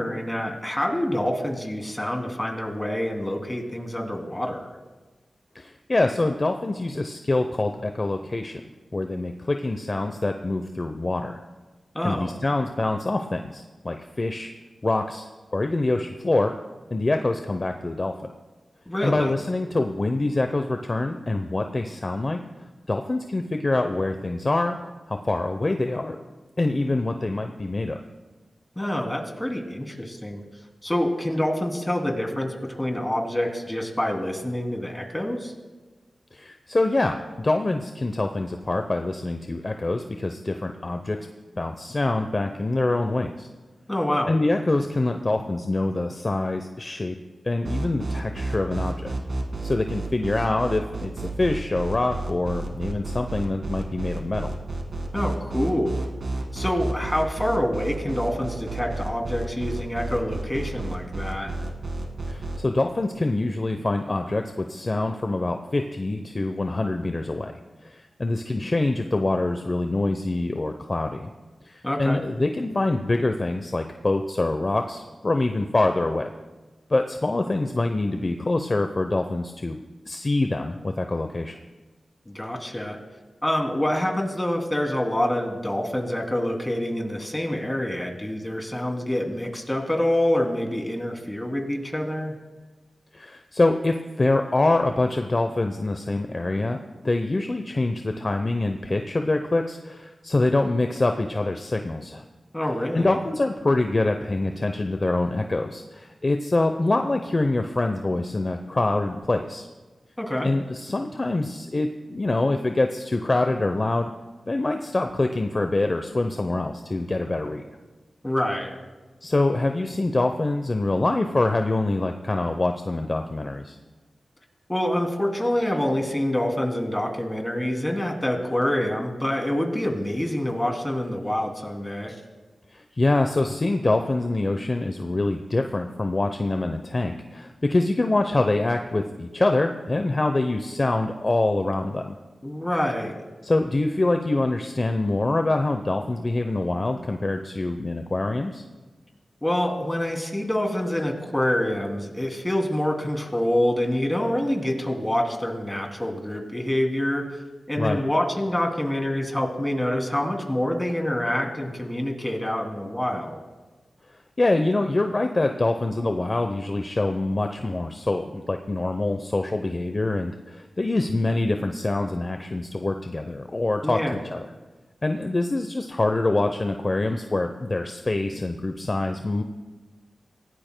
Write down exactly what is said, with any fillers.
And uh, how do dolphins use sound to find their way and locate things underwater? Yeah, so dolphins use a skill called echolocation, where they make clicking sounds that move through water. And these Oh, sounds bounce off things, like fish, rocks, or even the ocean floor, and the echoes come back to the dolphin. And by really? listening to when these echoes return and what they sound like, dolphins can figure out where things are, how far away they are, and even what they might be made of. No, that's pretty interesting. So, can dolphins tell the difference between objects just by listening to the echoes? So, yeah, dolphins can tell things apart by listening to echoes because different objects bounce sound back in their own ways. Oh, And the wow. echoes can let dolphins know the size, shape, and even the texture of an object. So they can figure out if it's a fish, a rock, or even something that might be made of metal. Oh, cool. So, how far away can dolphins detect objects using echolocation like that? So dolphins can usually find objects with sound from about fifty to one hundred meters away. And this can change if the water is really noisy or cloudy. Okay. And they can find bigger things like boats or rocks from even farther away. But smaller things might need to be closer for dolphins to see them with echolocation. Gotcha. Um, what happens though if there's a lot of dolphins echolocating in the same area? Do their sounds get mixed up at all or maybe interfere with each other? So if there are a bunch of dolphins in the same area, they usually change the timing and pitch of their clicks so they don't mix up each other's signals. Oh, And really? dolphins are pretty good at paying attention to their own echoes. It's a lot like hearing your friend's voice in a crowded place. Okay. And sometimes it, you know, if it gets too crowded or loud, they might stop clicking for a bit or swim somewhere else to get a better read. Right. So, have you seen dolphins in real life or have you only like kind of watched them in documentaries? Well, unfortunately, I've only seen dolphins in documentaries and at the aquarium, but it would be amazing to watch them in the wild someday. Yeah, so seeing dolphins in the ocean is really different from watching them in a tank because you can watch how they act with each other and how they use sound all around them. Right. So, do you feel like you understand more about how dolphins behave in the wild compared to in aquariums? Well, when I see dolphins in aquariums, it feels more controlled and you don't really get to watch their natural group behavior. And then Right. watching documentaries helped me notice how much more they interact and communicate out in the wild. Yeah, you know, you're right that dolphins in the wild usually show much more so like normal social behavior and they use many different sounds and actions to work together or talk to each Yeah. other. And this is just harder to watch in aquariums where their space and group size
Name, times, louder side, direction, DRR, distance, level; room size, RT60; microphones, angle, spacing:
voice 1, 0.0-4.7 11.9-12.3 18.9-19.3 28.8-30.4 30.8-35.5 43.9-44.3 55.1-56.0 56.5-61.5 71.8-72.2 82.3-83.0 83.4-92.3 102.5-103.1 110.2-110.5 118.2-118.8 124.7-132.1 142.4-143.1 149.4-157.4 157.7-163.4 173.8-174.2, left 1 dB, 15° left, 1 dB, 2.8 m, -26 dB
voice 2, 5.5-8.6 8.9-11.4 12.0-14.5 14.8-15.3 15.5-16.5 16.9-18.1 19.0-22.4 22.9-24.8 25.1-26.2 26.6-28.0 36.3-41.2 41.6-43.5 44.3-47.2 47.4-49.1 49.6-54.5 62.3-67.5 67.8-71.3 71.6-76.3 76.9-79.8 80.1-81.6 93.1-96.8 97.0-102.2 102.9-109.7 110.4-114.1 114.5-117.6 119.2-123.7 132.7-142.2 143.4-148.6 157.8-158.0 164.4-174.4 175.0-179.4, left 2 dB, 40° left, 6 dB, 0.7 m, -25 dB
sound 1, 47.6-62.6, right 2 dB, 65° right, 1.9 m, -31 dB
25.0 x 17.0 x 2.2 m, 1.3 s
cardioid pair, 60°, 0 cm